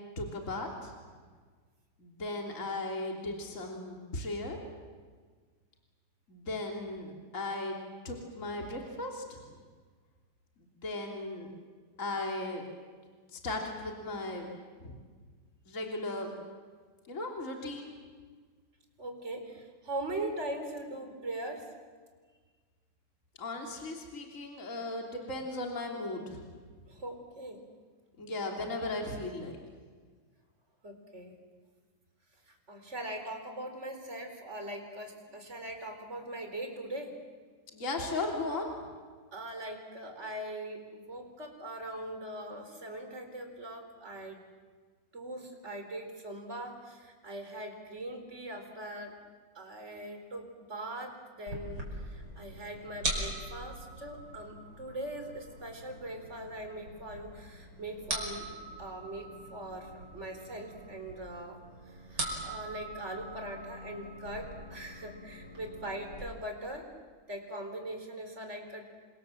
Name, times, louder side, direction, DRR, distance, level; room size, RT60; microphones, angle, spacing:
voice 1, 0.2-0.9 2.0-4.6 6.3-7.8 8.0-9.4 10.6-11.5 12.0-12.6 13.3-14.5 14.8-15.0 15.7-16.3 17.1-17.9 23.4-26.5 28.2-29.6 37.7-38.7, left 2 dB, 35° left, 0 dB, 3.6 m, -36 dB
voice 2, 19.0-21.7 26.9-27.6 30.8-31.4 32.4-37.2 39.3-44.4 45.1-49.2 49.5-66.9 67.3-68.9, right 1 dB, 30° right, 4 dB, 4.6 m, -41 dB
sound 1, 51.5-66.2, right 1 dB, 60° right, 6.4 m, -42 dB
29.5 x 26.0 x 7.7 m, 1.5 s
omnidirectional pair, 2.4 m